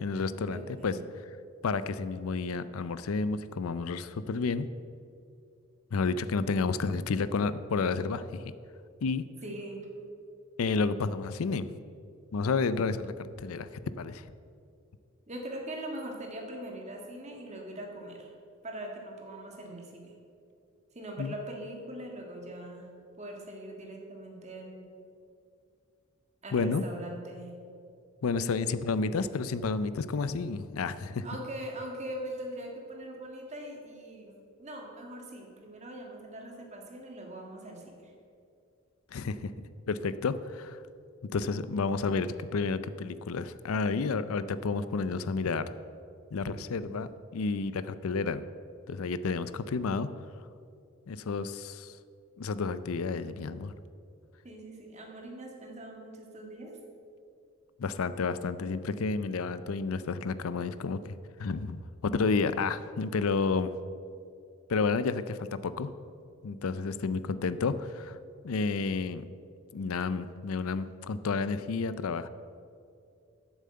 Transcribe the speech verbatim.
en el restaurante, pues para que ese mismo día almorcemos y comamos súper bien. Mejor dicho, que no tengamos que hacer fila con la- por la reserva. jeje. Y Sí, eh, luego pasamos al cine. Vamos a ver, revisar la cartelera, ¿qué te parece? yo creo que lo mejor sería primero ir al cine y luego ir a comer, para que no comamos en el cine, sino ver la película y luego ya poder salir directamente al, al Bueno, restaurante. bueno, está bien sin palomitas, pero sin palomitas, ¿cómo así? Ah, Aunque, aunque me tendría que poner bonita y, y no, mejor sí, primero vayamos a la reservación y luego vamos al cine. perfecto. Entonces vamos a ver qué primero qué películas hay. A- Ahorita podemos ponernos a mirar la reserva y la cartelera. Entonces ahí ya tenemos confirmado esos, esas dos actividades, mi amor. Sí, sí, sí. Amor, ¿y me has pensado mucho estos días? Bastante, bastante. Siempre que me levanto y no estás en la cama, es como que otro día. Ah, pero, pero bueno, ya sé que falta poco. Entonces estoy muy contento. Eh, nada, me unan con toda la energía a trabajar.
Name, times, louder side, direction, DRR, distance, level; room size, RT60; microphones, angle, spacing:
voice 1, 0.0-1.0 1.6-4.7 5.9-8.5 9.0-9.3 10.6-11.7 12.3-13.7 14.0-14.2 21.2-21.3 26.5-26.8 28.2-31.3 39.1-40.8 41.2-45.7 46.3-48.4 48.9-50.1 51.1-51.9 52.4-53.7 57.8-61.1 61.4-63.7 64.7-65.9 66.4-68.2 68.4-69.3 69.7-72.3, left 4 dB, 75° left, 14 dB, 0.5 m, -31 dB
voice 2, 0.5-1.1 9.4-9.9 15.3-18.3 18.6-20.1 20.9-22.9 23.2-24.8 26.4-27.5 31.2-38.1 54.4-56.8, right 1 dB, 30° right, 1 dB, 1.7 m, -41 dB
9.2 x 7.3 x 7.6 m, 2.4 s
head